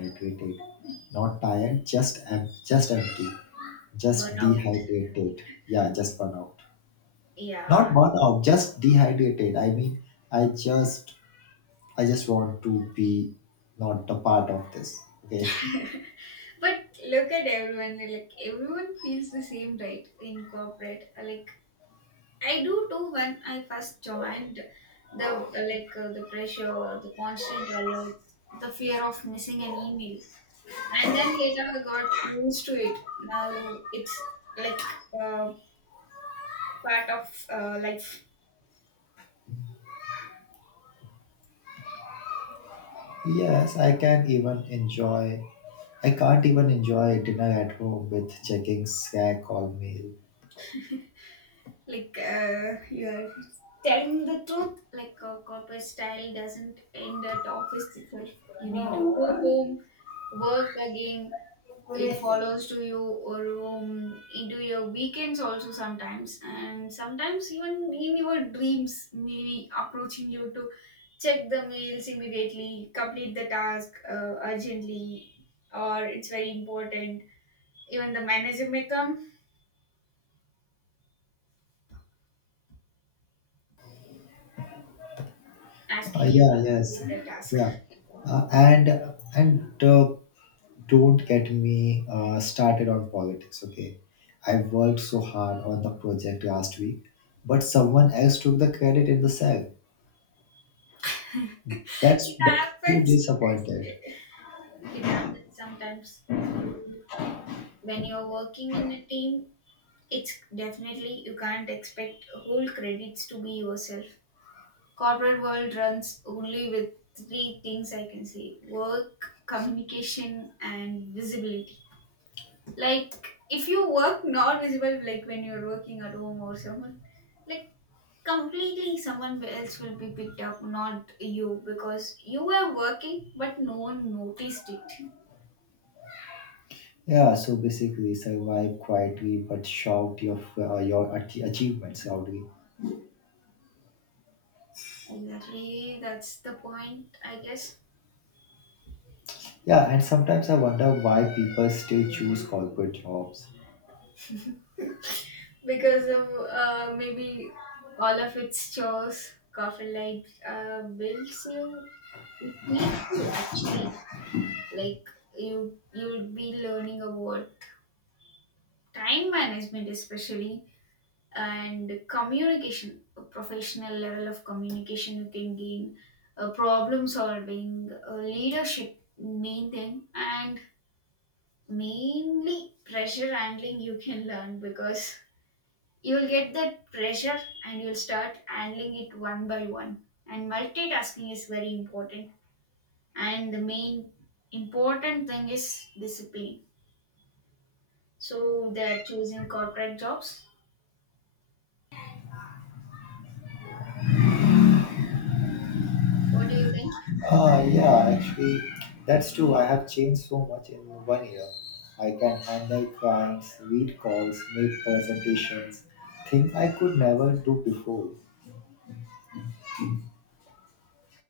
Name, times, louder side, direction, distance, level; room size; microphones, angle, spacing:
voice 1, 0.0-6.5 7.7-10.0 10.3-11.0 11.8-13.3 13.8-15.0 15.3-15.6 19.0-19.1 20.4-20.5 24.1-24.4 25.1-25.5 26.7-27.0 27.4-28.1 28.5-28.6 29.6-29.9 30.7-31.5 32.0-32.3 32.9-35.0 36.1-36.8 39.5-40.4 41.7-50.1 57.0-57.8 58.5-59.5 60.1-60.7 61.7-62.2 83.8-84.2 84.6-85.8 86.1-87.7 88.1-90.2 90.9-93.9 94.4-97.0 97.4-99.7 101.7-101.8 102.0-102.5 102.9-103.9 104.4-105.3 105.6-105.8 106.3-106.8 107.1-107.7 108.0-108.1 108.7-108.9 114.6-114.7 134.8-135.1 136.0-142.5 142.8-143.0 144.8-145.1 149.3-153.5 157.6-158.0 161.9-164.8 198.9-199.0 201.9-218.2 218.5-218.6 218.9-220.0, left 8 dB, 75° left, 1.3 m, -25 dB
voice 2, 4.1-4.5 5.5-5.6 7.4-7.9 15.4-21.4 22.4-24.9 25.1-28.1 28.5-30.2 30.9-34.2 34.6-34.7 35.1-35.5 36.8-38.2 50.6-51.5 51.9-53.4 53.8-58.3 58.6-59.8 60.3-61.3 61.9-75.3 75.7-77.2 77.7-79.2 85.9-86.4 86.9-87.7 101.0-102.1 102.4-103.0 103.8-104.4 104.9-105.2 105.6-107.0 107.8-109.4 110.1-114.1 115.0-116.9 117.2-119.0 119.5-121.7 122.8-126.9 127.5-127.6 128.2-135.0 145.1-147.7 154.2-157.5 158.0-161.8 162.4-163.9 164.7-164.9 165.3-167.7 168.9-170.6 171.3-176.1 176.4-178.9 179.2-180.7 181.7-185.2 186.0-189.9 190.3-192.2 193.1-194.0 194.5-196.5 198.2-200.4 206.3-206.9, equal, 25° left, 1.0 m, -31 dB
4.5 x 2.6 x 2.5 m
omnidirectional pair, 2.4 m